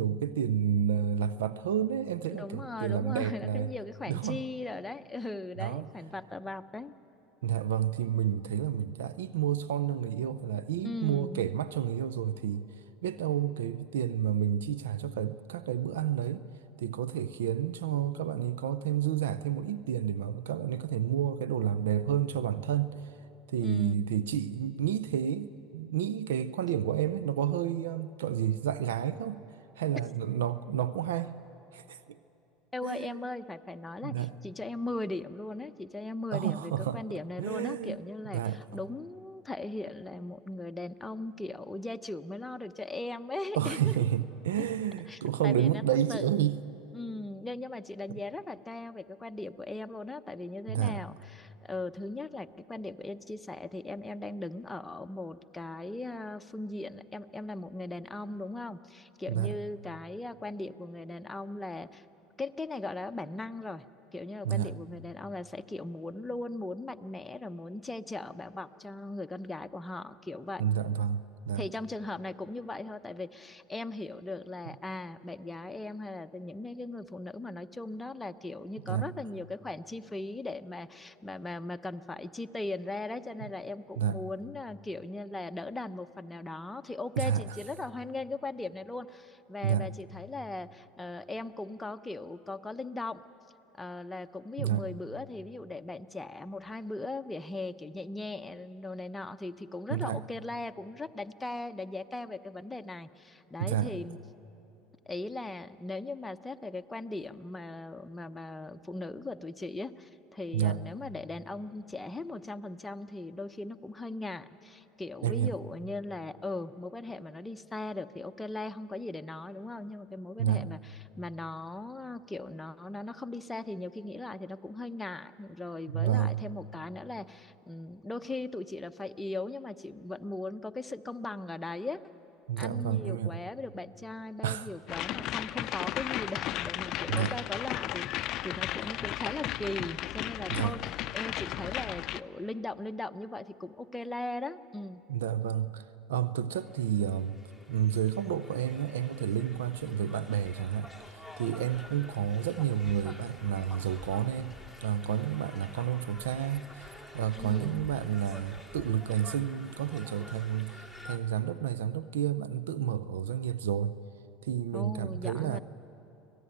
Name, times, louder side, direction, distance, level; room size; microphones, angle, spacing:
voice 1, 0.0-3.7 4.1-4.4 5.6-5.9 7.4-12.7 13.0-16.5 16.8-23.1 23.5-29.4 29.8-31.4 31.7-32.2 32.8-33.2 34.0-34.3 36.3-38.0 38.3-38.6 43.6-46.6 48.1-48.2 50.7-51.0 59.3-59.5 64.4-64.7 70.6-71.6 78.9-79.1 84.0-84.2 87.2-87.4 89.6-89.9 94.6-94.9 99.9-100.2 103.6-103.9 110.5-110.8 115.2-115.5 120.4-120.7 125.9-126.4 132.5-133.4 134.4-134.7 137.1-137.3 140.5-140.8 145.1-147.4 147.7-156.9 157.1-160.8 161.0-164.0 164.4-165.6, right 10 dB, 80° right, 0.5 m, -30 dB
voice 2, 2.4-6.9 10.8-11.5 23.6-24.1 32.7-43.9 45.1-45.8 46.1-46.3 46.9-62.0 62.4-63.9 64.1-70.6 71.6-93.2 93.8-104.2 105.1-132.0 132.6-140.8 141.1-145.0 157.4-157.9 164.7-165.6, left 2 dB, 15° left, 0.9 m, -39 dB
sound 1, 134.9-142.2, left 14 dB, 55° left, 0.5 m, -35 dB
sound 2, 146.5-161.2, left 1 dB, 15° right, 3.3 m, -50 dB
25.0 x 18.5 x 9.1 m
hypercardioid pair, 80°, 0 cm